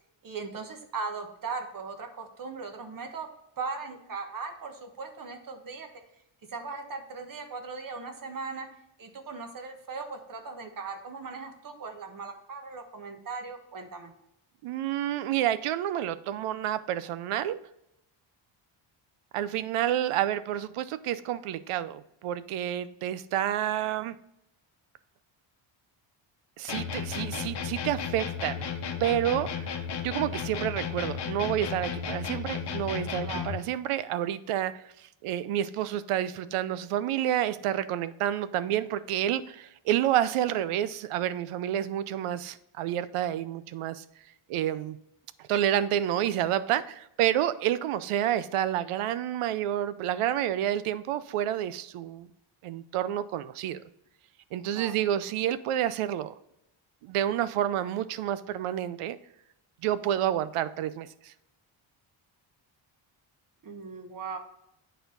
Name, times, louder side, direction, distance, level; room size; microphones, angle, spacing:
voice 1, 0.2-3.3 3.6-5.9 6.5-14.1 33.2-33.6 54.7-55.0 63.6-64.4, right 4 dB, 40° right, 1.3 m, -38 dB
voice 2, 14.6-17.6 19.3-24.2 26.6-28.7 29.0-44.0 44.5-45.0 45.4-52.3 52.6-53.8 54.5-56.3 57.0-59.2 59.8-61.3, right 11 dB, 90° right, 0.6 m, -29 dB
sound 1, 26.7-33.7, left 7 dB, 55° left, 1.0 m, -34 dB
9.1 x 4.4 x 3.9 m
cardioid pair, 135°, 49 cm